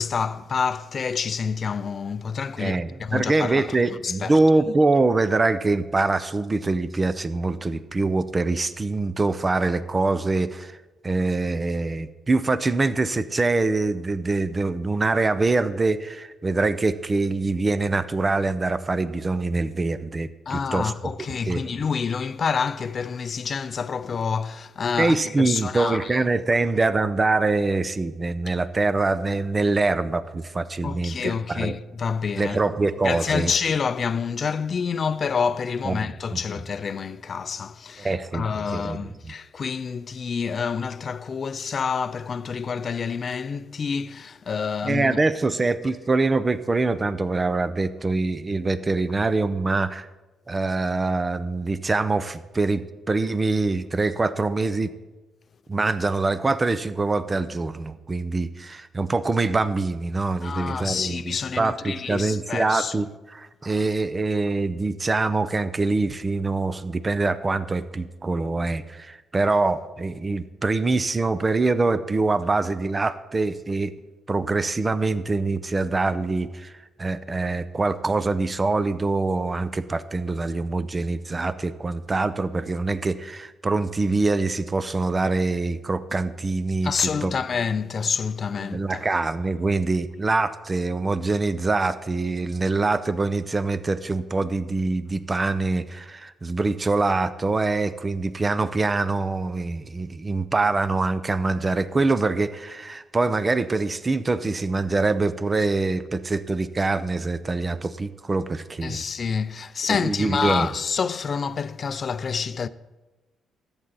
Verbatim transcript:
questa parte ci sentiamo un po' tranquilli. Eh, perché invece dopo vedrai che impara subito e gli piace molto di più per istinto fare le cose eh, più facilmente. Se c'è de- de- de- un'area verde, vedrai che, che gli viene naturale andare a fare i bisogni nel verde Ah, piuttosto ok, che... quindi lui lo impara anche per un'esigenza proprio eh, È anche istinto, il personale. cane tende ad andare, sì, ne- nella terra, ne- nell'erba più Ok, facilmente, a fare ok, va le bene. proprie Grazie al cose. cielo abbiamo un giardino, però per il momento ce lo terremo in casa. Eh sì, Ehm, sì. quindi eh, un'altra cosa per quanto riguarda gli alimenti, E ehm, adesso se è piccolino piccolino, tanto ve l'avrà detto i- il veterinario, ma eh, diciamo f- per i primi tre quattro mesi mangiano dalle quattro alle cinque volte al giorno, quindi è un po' come i bambini, no? Li devi ah fare sì, i bisogna passi nutrirli cadenziati spesso. e, e diciamo che anche lì fino, dipende da quanto è piccolo, è però i- il primissimo periodo è più a base di latte e progressivamente inizia a dargli eh, eh, qualcosa di solido, anche partendo dagli omogenizzati e quant'altro, perché non è che pronti via gli si possono dare i croccantini piuttosto Assolutamente, la assolutamente. carne, quindi latte omogenizzati, nel latte poi inizia a metterci un po' di, di- di pane sbriciolato e quindi piano piano i- i- imparano anche a mangiare quello, perché poi magari per istinto ti si mangerebbe pure il pezzetto di carne se è tagliato piccolo perché Eh sì. Senti, gli ma viene. soffrono per caso la crescita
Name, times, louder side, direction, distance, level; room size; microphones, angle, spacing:
voice 1, 0.0-4.3 20.5-26.2 28.5-28.6 30.8-32.6 33.0-45.2 60.4-63.0 86.8-89.0 108.8-112.7, left 6 dB, 45° left, 0.5 m, -28 dB
voice 2, 2.6-10.8 11.0-20.9 21.2-21.6 25.0-31.7 32.4-33.5 35.8-36.4 38.0-39.3 44.8-50.1 50.5-54.9 55.7-73.9 74.3-76.7 77.0-87.3 88.6-109.0 109.9-110.7, right 3 dB, 25° right, 0.6 m, -24 dB
13.5 x 8.8 x 4.1 m
cardioid pair, 90°, 0 cm